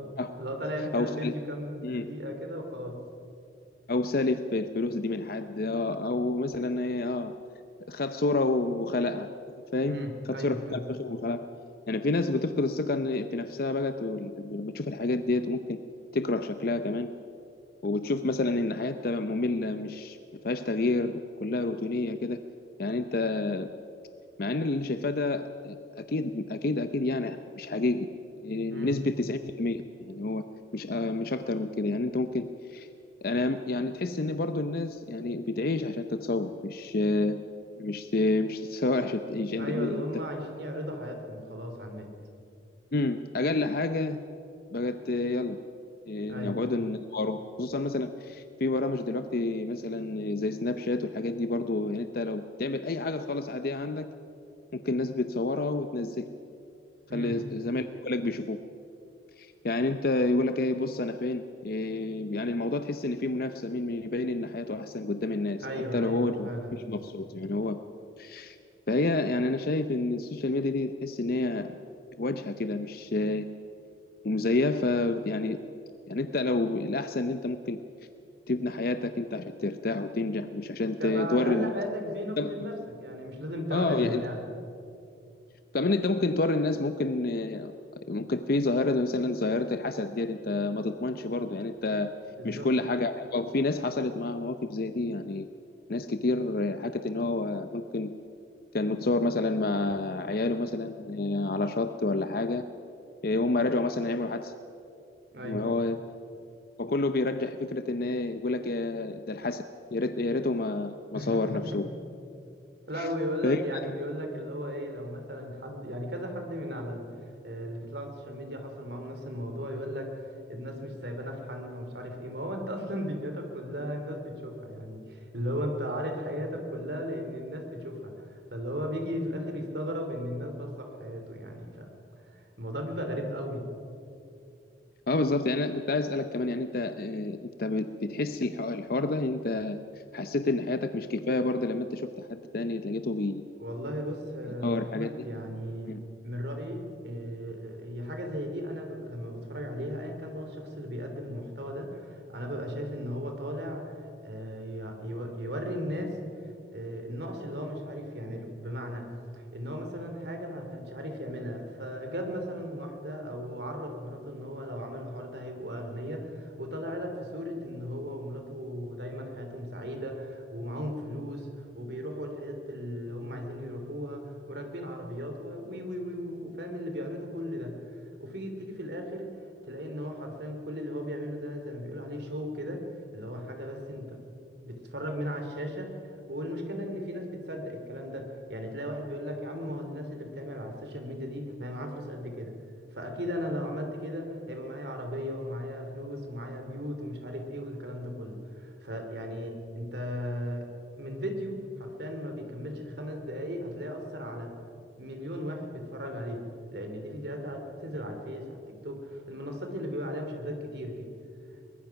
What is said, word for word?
أو اللي هو تلاقي أو الكاشير في سل... كام مم. دقيقة كده وخلاص. او سالف الفلوس دي من حد، اه او مثلا ايه اه خد صوره وخلقها، فاهم؟ امم خد صوره ايوه فيها فخم وخلقها. يعني في ناس بتفقد الثقه إن- في نفسها بقى، بتشوف الحاجات ديت وممكن تكره شكلها كمان، وبتشوف مثلا ان حياتها ممله، مش ما فيهاش تغيير، كلها روتينيه كده. يعني انت، مع ان اللي شايفاه ده اكيد اكيد اكيد يعني مش حقيقي بنسبه امم تسعين في المية. يعني هو مش آه، مش اكتر من كده. يعني انت ممكن، انا يعني تحس ان برضو الناس يعني بتعيش عشان تتصور، مش مش مش تتصور عشان تعيش. انت ايوه، اللي انت هم عايشين يعرضوا حياتهم وخلاص على النت. امم اقل حاجه بقت يلا إيه، ايوه نقعد نصور. خصوصا مثلا في برامج دلوقتي مثلا زي سناب شات والحاجات دي برضو. يعني انت لو بتعمل اي حاجه خالص عاديه عندك، ممكن ناس بتصورها وتنزلها، خلي امم زمايلك كلك بيشوفوها. يعني انت يقول لك ايه، بص انا فين إيه. يعني الموضوع تحس ان فيه منافسه، مين مين يبين ان حياته احسن قدام الناس، حتى ايوه لو هو ايوه فعلا. مش مبسوط. يعني هو، فهي يعني انا شايف ان السوشيال ميديا دي تحس ان هي واجهه كده، مش مزيفه. يعني يعني انت لو الاحسن ان انت ممكن تبني حياتك انت عشان ترتاح وتنجح، مش عشان ت- تبقى توري الناس. حياتك بينك وبين نفسك، يعني مش لازم تبقى اه ادمن يعني يعني. كمان انت ممكن توري الناس، ممكن ممكن في ظاهره مثلا ظاهره الحسد ديت، انت ما تضمنش برضه. يعني انت مش كل بالظبط. حاجه حلوه، وفي ناس حصلت معاها مواقف زي دي. يعني ناس كتير حكت ان هو ممكن كان متصور مثلا مع عياله مثلا على شط ولا حاجه، هم رجعوا مثلا يعملوا حادثه. ايوه ايوه. هو وكله بيرجح فكره ان ايه، يقول لك ده الحسد، يا ريت يا ريته ما ما صور نفسه. لا، ويقول لك يعني بيقول لك اللي هو ايه، لو مثلا حد يعني كذا حد من على ال- آه، اللي بيطلعوا على السوشيال ميديا حصل معاهم نفس الموضوع، يقول لك الناس مش سايبانا في حالنا ومش عارف ايه. ما هو انت اصلا دنيتك كلها الناس بتشوفها يعني، اللي هو انت عارض حياتك كلها لان الناس تشوفها. فاللي هو بيجي في الاخر يستغرب ان الناس باصه في حياته يعني. فالموضوع بيبقى غريب قوي. اه بالظبط. يعني انا كنت عايز اسالك كمان، يعني انت آه، انت بت- بتحس الح- الحوار ده، يعني انت حسيت ان حياتك مش كفايه برضه لما انت شفت حد تاني لقيته بي- والله بص، آه، بيصور الحاجات محمد، دي؟ يعني مم. من رأيي آه، هي حاجة زي دي أنا ببقى لما بتفرج عليها، أيا كان بقى الشخص اللي بيقدم المحتوى ده، أنا ببقى شايف إن هو طالع آه، ي- يو- يوري الناس آه، النقص اللي هو مش عارف يعمله. بمعنى إن هو مثلا حاجة ما كانش عارف يعملها، فجاب مثلا واحدة أو عرف مراته إن هو لو عمل الحوار ده هيبقوا أغنياء، وطلع لك في صورة إن هو ومراته دايما حياتهم سعيدة ومعاهم فلوس وبيروحوا الحتت اللي هم عايزين يروحوها وراكبين عربيات و وي وي وي وي- وفاهم اللي بيعملوا كل ده. وفي تيجي في الاخر تلاقي ان هو حرفيا كل اللي هو بيعمله ده زي ما بيقولوا عليه شو كده، اللي هو حاجة بس انت بتتفرج من على الشاشة. والمشكلة ان في ناس بتصدق الكلام ده، يعني تلاقي واحد بيقول لك يا عم، ما هو الناس اللي بتعمل على السوشيال ميديا دي ما هي معاها فلوس قد كده، فاكيد انا لو عملت كده هيبقى معايا عربية ومعايا فلوس ومعايا بيوت ومش عارف ايه والكلام ده كله. فيعني انت من فيديو حرفيا ما بيكملش الخمس دقايق هتلاقيه أثر على مليون واحد بيتفرج عليه، لأن دي فيديوهات ع- بتنزل على الفيس على التيك توك، المنصات اللي بيبقى عليها مشاهدات كتير دي.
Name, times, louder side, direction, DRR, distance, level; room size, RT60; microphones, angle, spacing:
voice 1, 0.4-3.0 9.9-10.8 28.7-29.0 39.6-42.1 46.3-46.5 57.1-57.4 65.6-67.0 81.0-84.5 92.4-92.7 105.3-105.6 111.1-111.8 112.9-117.1 117.4-131.9 132.3-133.7 143.6-145.9 146.2-156.2 156.7-159.1 159.3-177.8 178.2-179.3 179.6-182.8 183.1-184.2 184.6-186.0 186.3-192.5 192.9-200.7 201.0-204.5 205.0-206.4 206.7-211.1, equal, 65° right, 5 dB, 3.0 m, -36 dB
voice 2, 0.9-1.3 1.8-2.1 3.9-7.3 7.9-9.3 9.7-10.0 10.4-11.5 11.9-15.8 16.1-17.1 17.8-20.2 20.4-22.4 22.8-23.7 24.4-28.1 28.4-30.4 30.7-32.9 33.2-37.4 37.8-40.0 42.9-44.2 44.7-45.6 46.1-54.1 54.7-56.3 57.1-58.6 59.4-65.7 65.9-67.8 68.2-68.6 68.9-71.8 72.2-73.5 74.2-75.6 76.1-77.8 78.5-81.7 82.4-82.5 83.7-84.3 85.7-87.7 88.1-92.1 92.4-95.5 95.9-98.1 98.7-102.7 103.2-104.5 105.4-106.0 106.8-111.8 113.0-113.1 113.4-113.6 135.1-139.8 140.1-143.4 144.6-145.1 145.9-146.0, left 2 dB, 55° left, 9 dB, 0.7 m, -29 dB
23.0 x 20.5 x 5.9 m, 2.6 s
head